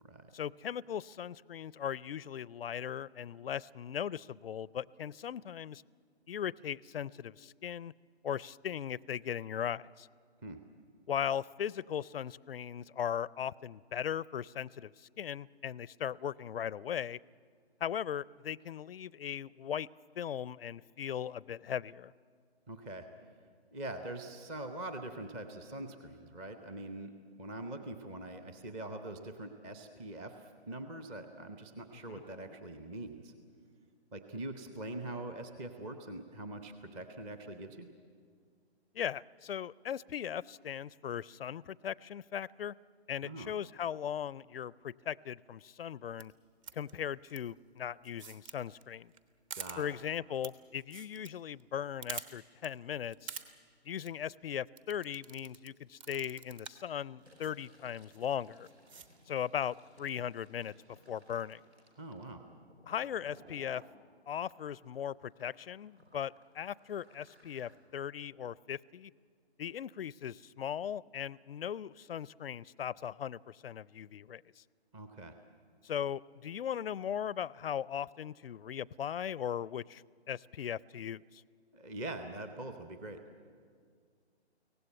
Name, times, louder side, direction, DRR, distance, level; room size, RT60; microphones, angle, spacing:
voice 1, 0.3-5.8 6.3-7.9 8.2-10.1 11.1-17.2 17.8-19.9 20.2-22.1 31.9-32.2 38.9-42.7 43.1-46.3 46.7-49.1 49.8-53.3 53.9-58.7 59.3-60.7 61.1-61.6 62.9-63.8 64.3-69.1 69.6-74.6 75.8-81.4, left 9 dB, 60° left, 23 dB, 0.5 m, -38 dB
voice 2, 22.7-23.1 23.7-27.1 27.4-33.3 34.1-37.9 43.2-43.5 49.6-49.9 62.0-62.4 74.9-75.3 81.7-83.2, right 2 dB, 15° right, 7 dB, 0.7 m, -43 dB
sound 1, 46.1-46.2 46.6-46.9 47.3-47.4 48.0-48.5 48.8-48.9 49.1-49.2 49.5-49.8 50.4-50.5 50.8-51.3 51.6-51.7 52.0-52.3 52.6-52.7 53.1-53.4 53.9-54.1 54.8-55.7 56.0-56.8 57.4-57.5 58.1-58.2 58.6-59.1, right 6 dB, 30° right, 1.2 m, -45 dB
Fill (with liquid), 57.2-63.9 64.4-67.7, equal, 85° right, 4.5 m, -61 dB
23.5 x 17.5 x 9.9 m, 2.1 s
figure-of-eight pair, 140°, 33 cm